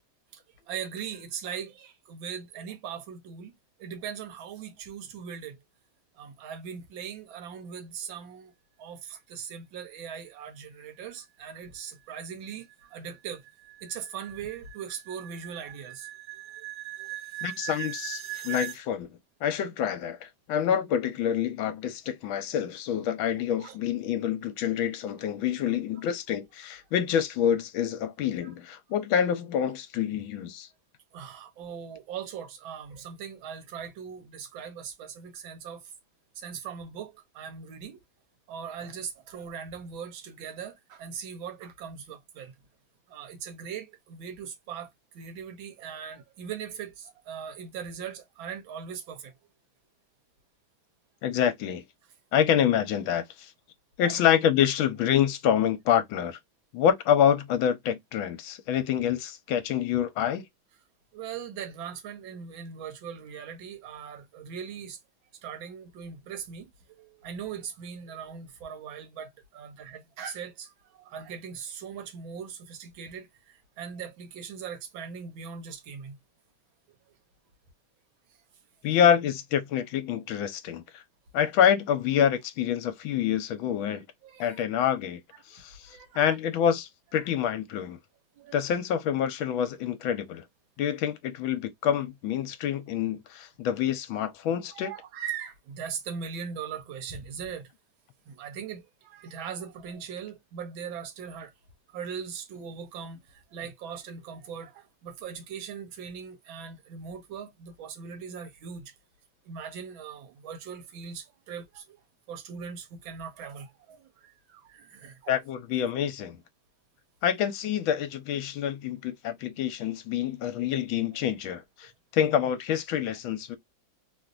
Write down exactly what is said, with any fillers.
I agree. It's like with any powerful tool, it depends on how we choose to wield it. Um, I've been playing around with some of the simpler A I art generators, and it's surprisingly addictive. It's a fun way to explore visual ideas. That sounds like fun. I should try that. I'm not particularly artistic myself, so the idea of being able to generate something visually interesting with just words is appealing. What kind of prompts do you use? Oh, all sorts. Um, something I'll try to describe a specific sense of sense from a book I'm reading, or I'll just throw random words together and see what it comes up with. Uh, it's a great way to spark creativity, and even if it's uh, if the results aren't always perfect. Exactly. I can imagine that. It's like a digital brainstorming partner. What about other tech trends? Anything else catching your eye? Well, the advancement in, in virtual reality are really s- starting to impress me. I know it's been around for a while, but uh, the headsets are getting so much more sophisticated and the applications are expanding beyond just gaming. V R is definitely interesting. I tried a V R experience a few years ago at, at an Argate, and it was pretty mind blowing. The sense of immersion was incredible. Do you think it will become mainstream in the way smartphones did? That's the million dollar question, isn't it? I think it, it has the potential, but there are still hur- hurdles to overcome, like cost and comfort. But for education, training, and remote work, the possibilities are huge. Imagine uh, virtual fields trips for students who cannot travel. That would be amazing. I can see the educational impl- applications being a real game changer. Think about history lessons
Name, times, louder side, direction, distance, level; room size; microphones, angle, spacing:
voice 1, 0.3-5.6 6.1-8.5 8.8-13.4 13.8-16.7 17.0-17.4 23.6-23.8 28.4-28.5 31.1-35.8 36.3-38.0 38.5-42.5 43.1-49.3 54.0-54.2 61.1-65.0 65.4-76.2 78.3-78.4 83.9-84.6 85.3-86.4 88.3-88.6 94.7-97.7 98.3-101.5 101.9-108.9 109.4-112.0 112.3-115.4 121.8-121.9, right 7 dB, 70° right, 1.6 m, -40 dB
sound 1, 11.6-18.8, right 15 dB, 90° right, 0.8 m, -40 dB
voice 2, 17.4-19.1 19.4-30.7 51.2-51.8 52.3-53.5 54.0-56.4 56.7-60.4 78.8-81.0 81.3-84.1 84.4-85.2 85.5-85.8 86.1-88.0 88.5-90.4 90.8-94.9 115.3-116.4 117.2-123.6, left 9 dB, 75° left, 1.5 m, -27 dB
3.5 x 2.6 x 2.4 m
omnidirectional pair, 2.3 m